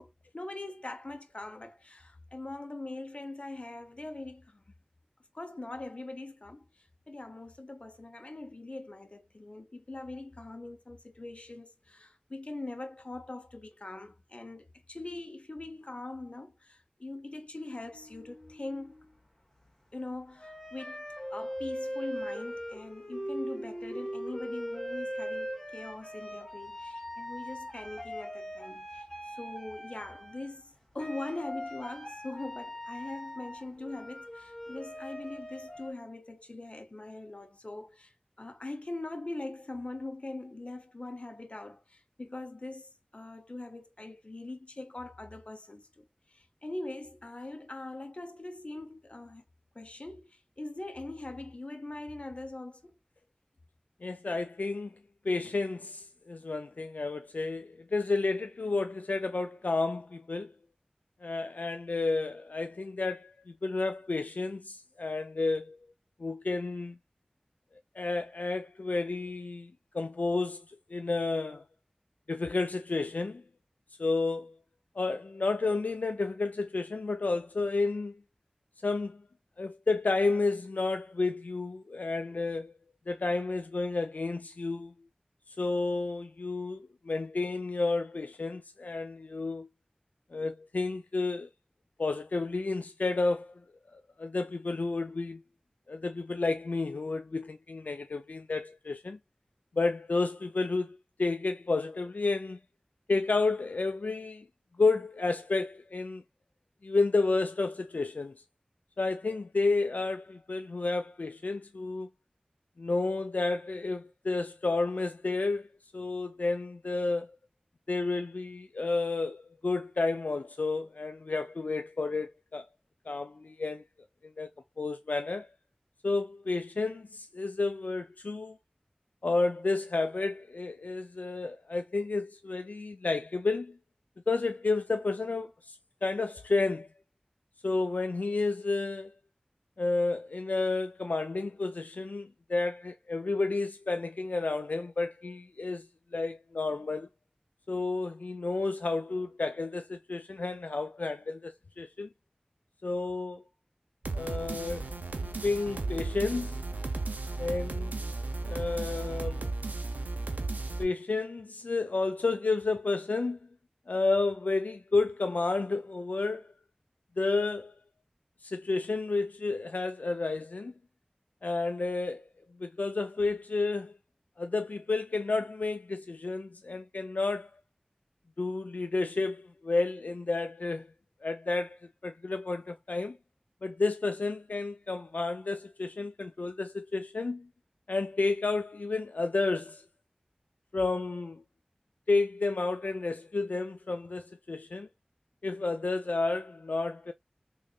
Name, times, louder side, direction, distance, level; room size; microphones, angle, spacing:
voice 1, 0.0-4.7 5.3-18.9 19.9-21.0 21.3-49.4 49.7-53.0, left 2 dB, 45° left, 0.8 m, -42 dB
Six Studies in English Folk Song II, 17.9-19.1 20.4-30.7 31.0-35.9, equal, 15° left, 1.4 m, -40 dB
voice 2, 54.0-54.9 55.2-60.5 61.2-65.8 66.2-67.0 68.0-71.7 72.3-73.4 74.0-74.6 75.0-78.2 78.8-79.2 79.6-82.7 83.1-84.9 85.5-89.7 90.3-91.5 92.0-93.6 93.9-95.4 95.9-99.2 99.7-102.6 103.1-104.5 104.8-106.2 106.8-108.4 109.0-112.1 112.8-115.7 115.9-117.4 117.9-122.7 123.1-123.8 124.2-124.5 124.8-125.5 126.0-128.6 129.2-133.8 134.3-136.9 137.6-139.1 139.8-147.1 147.7-152.1 152.8-153.4 154.1-154.9 155.2-156.6 157.4-157.9 158.4-159.5 160.8-163.4 163.9-166.5 167.2-167.8 168.4-170.7 171.4-172.3 172.6-174.0 174.4-177.5 178.4-180.9 181.2-183.2 183.6-187.5 187.9-189.8 190.7-191.4 192.1-194.9 195.4-197.1, left 3 dB, 75° left, 0.4 m, -31 dB
sound 1, 154.0-160.8, right 3 dB, 85° right, 0.7 m, -35 dB
3.8 x 3.2 x 2.3 m
wide cardioid pair, 55°, 3 cm